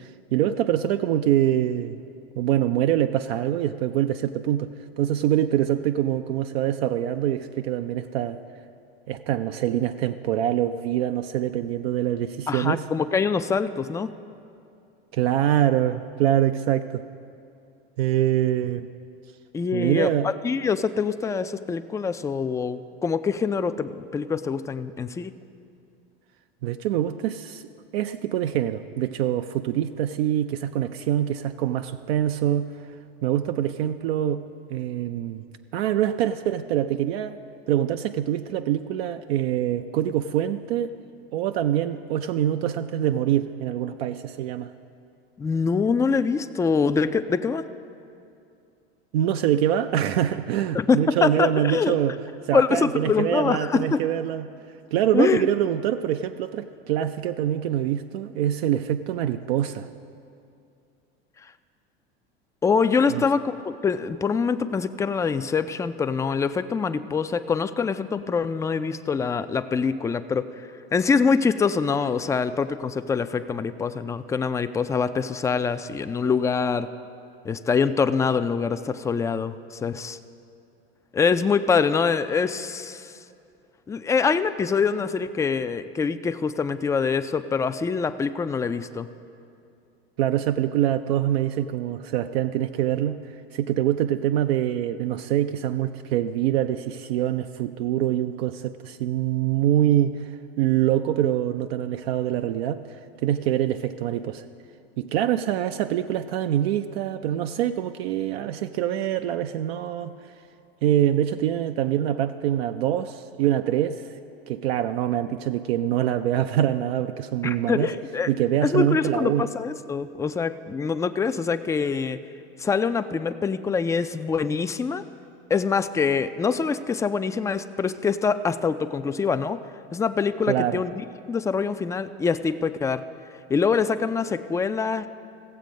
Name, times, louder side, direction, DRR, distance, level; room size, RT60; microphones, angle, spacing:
voice 1, 0.0-2.0 2.4-4.7 5.0-8.4 9.1-12.8 15.1-17.0 18.0-18.9 19.7-20.3 26.6-27.6 27.9-32.7 33.2-34.4 34.7-35.4 35.7-37.4 37.7-40.9 41.3-44.7 49.1-52.1 52.5-54.5 54.9-59.9 63.1-63.2 90.2-93.2 93.5-104.4 105.0-110.1 110.8-114.1 114.5-117.9 118.3-119.5 130.5-130.8, right 11 dB, 75° right, 7 dB, 0.5 m, -24 dB
voice 2, 12.5-14.1 19.5-25.3 45.4-47.6 50.7-51.9 52.5-54.0 55.1-55.5 62.6-70.4 70.9-76.9 77.4-80.2 81.1-83.1 83.9-89.1 117.4-118.3 118.6-122.2 122.6-125.0 125.5-129.6 129.9-130.9 131.3-133.0 133.5-135.1, left 5 dB, 10° left, 11 dB, 0.3 m, -24 dB
16.0 x 7.3 x 5.2 m, 2.6 s
hypercardioid pair, 90°, 31 cm